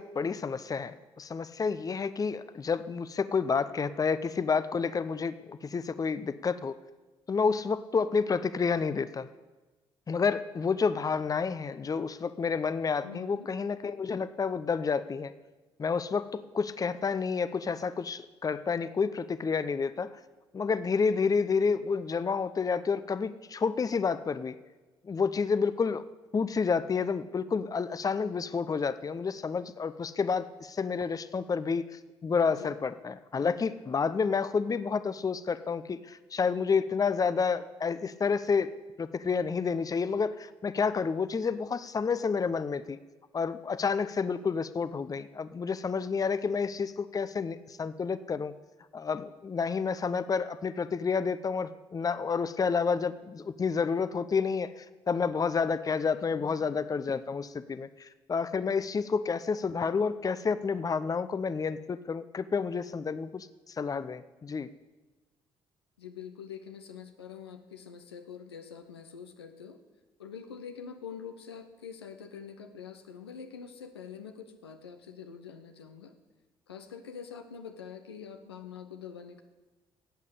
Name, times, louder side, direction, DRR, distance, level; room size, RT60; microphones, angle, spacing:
voice 1, 0.0-6.8 7.3-9.3 10.1-15.3 15.8-20.1 20.5-24.5 25.0-26.0 26.3-38.7 39.0-43.0 43.3-48.5 48.9-64.7, left 5 dB, 25° left, 14 dB, 0.7 m, -30 dB
voice 2, 13.0-13.5 32.5-32.8 56.3-56.7 66.0-69.8 70.2-76.1 76.7-79.4, left 7 dB, 85° left, 6 dB, 0.9 m, -45 dB
13.5 x 8.4 x 8.3 m, 1.2 s
figure-of-eight pair, 45°, 13 cm